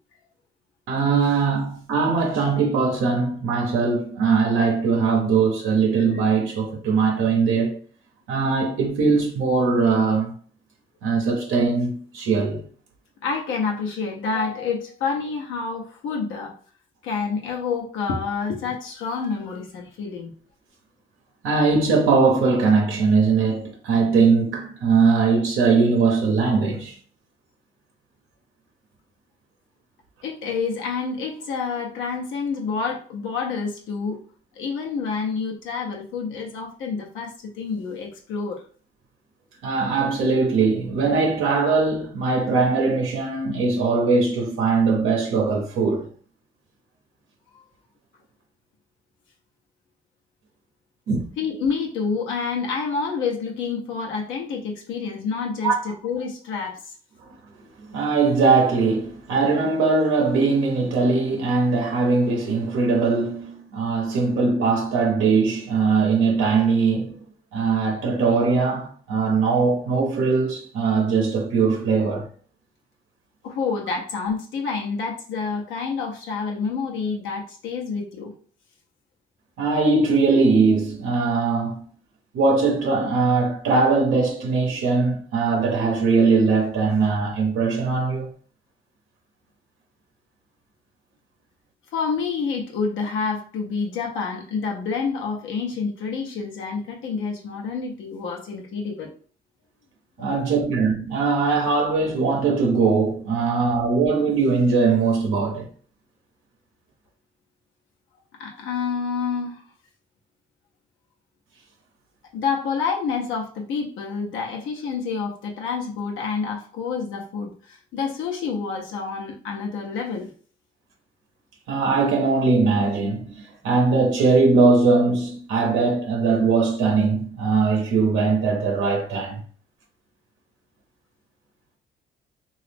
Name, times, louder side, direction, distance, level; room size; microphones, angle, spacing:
voice 1, 0.9-7.8 8.3-10.3 11.0-12.6 21.4-27.0 39.6-46.1 51.1-51.2 55.6-55.8 57.2-57.4 57.9-67.1 67.5-72.3 79.6-81.8 82.3-88.3 100.2-105.7 121.7-129.4, right 4 dB, 85° right, 0.7 m, -20 dB
voice 2, 13.2-16.6 17.0-20.3 30.2-34.2 34.5-38.6 47.5-47.6 51.4-56.9 69.5-69.6 73.4-78.3 91.9-99.1 100.2-100.5 103.4-103.6 108.4-109.6 112.3-120.3, left 5 dB, 80° left, 0.7 m, -28 dB
2.8 x 2.4 x 3.4 m
cardioid pair, 90°, 20 cm